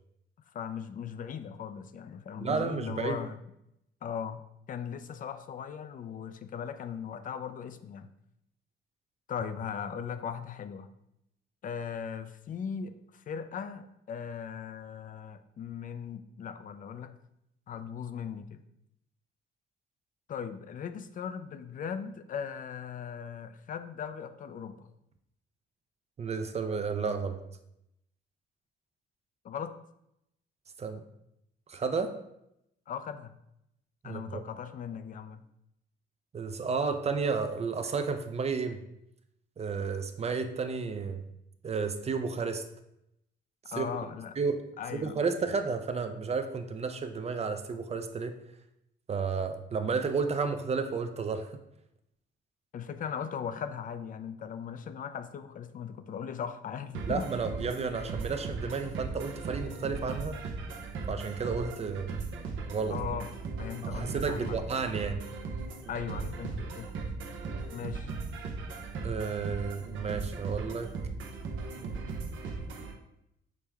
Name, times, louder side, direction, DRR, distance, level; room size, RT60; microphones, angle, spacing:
voice 1, 0.5-3.4 4.0-4.4 4.7-8.1 9.3-10.9 11.6-17.1 17.7-18.6 20.3-24.9 29.4-29.7 32.9-33.4 34.0-35.4 43.7-44.4 44.8-45.1 52.7-57.3 62.9-63.3 63.6-64.6 65.9-66.9 67.7-68.1, left 7 dB, 45° left, 10 dB, 0.4 m, -38 dB
voice 2, 2.4-3.2 26.2-27.4 30.8-31.0 31.7-32.1 34.0-34.4 36.3-38.8 39.6-41.2 41.6-42.6 43.7-43.9 44.4-44.6 44.9-48.3 49.1-51.6 57.1-60.4 61.1-62.1 62.7-63.0 63.8-65.2 69.0-70.9, right 5 dB, 35° right, 8 dB, 0.4 m, -32 dB
sound 1, 56.9-72.9, right 4 dB, 75° right, 0.7 m, -38 dB
6.0 x 2.1 x 3.4 m, 0.80 s
cardioid pair, 90°, 20 cm